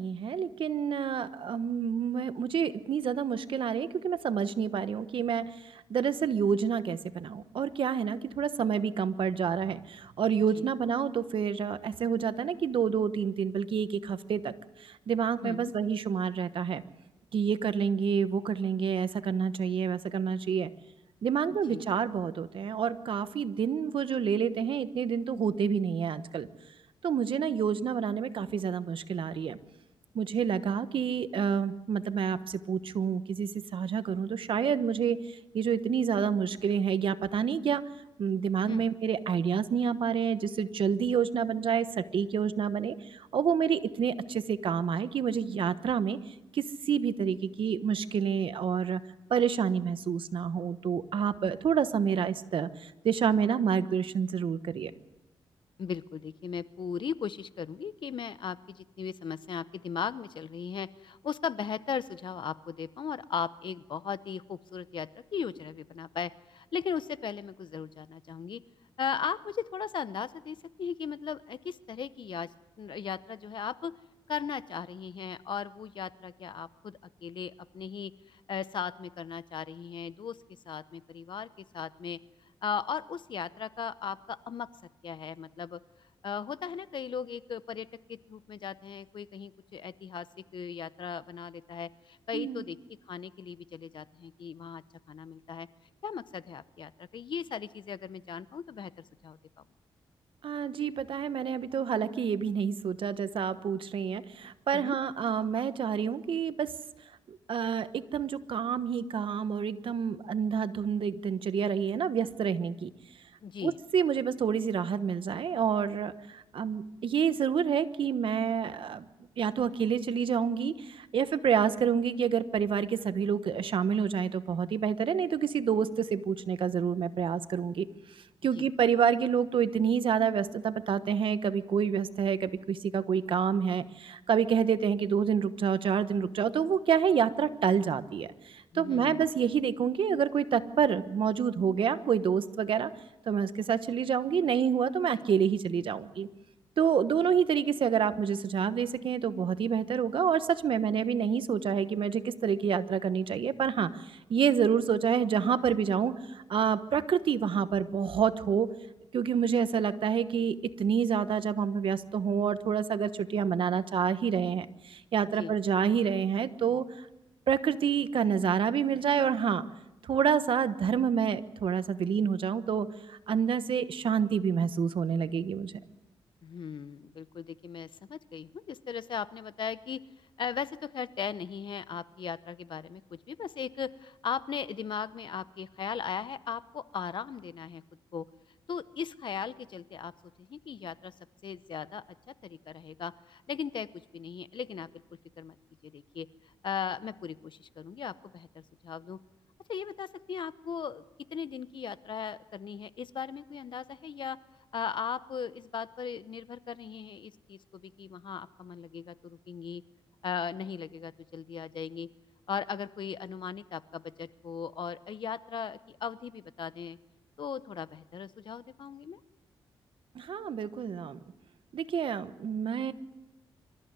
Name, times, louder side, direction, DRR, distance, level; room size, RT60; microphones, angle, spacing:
voice 1, 0.0-14.5 14.8-16.8 17.3-20.7 21.2-26.5 27.0-29.6 30.1-37.8 38.2-49.0 49.3-54.9 92.3-92.6 100.4-106.7 107.3-112.9 113.6-119.0 119.4-127.9 128.4-142.9 143.3-146.3 146.8-158.7 159.1-167.1 167.5-169.6 170.0-175.7 220.1-221.2 221.7-222.9, right 7 dB, 65° right, 12 dB, 1.2 m, -28 dB
voice 2, 15.4-15.7 21.7-21.8 38.7-38.9 55.8-68.6 69.0-72.5 72.8-73.9 74.3-80.4 80.7-81.5 81.7-82.2 82.6-84.7 85.0-85.8 86.2-90.3 90.5-92.8 93.1-95.7 96.0-98.9 99.2-99.4 104.7-105.0 113.4-113.8 128.5-128.7 138.7-139.2 165.4-165.5 176.4-180.0 180.4-187.8 188.1-188.2 188.7-190.1 190.4-191.1 191.4-192.0 192.4-193.9 194.1-194.9 195.4-195.5 195.8-196.3 196.6-199.2 199.7-201.0 201.3-204.4 204.7-209.8 210.2-212.1 212.5-217.0 217.4-219.2, left 7 dB, 60° left, 16 dB, 0.8 m, -37 dB
26.0 x 14.0 x 9.6 m, 0.97 s
cardioid pair, 90°, 9 cm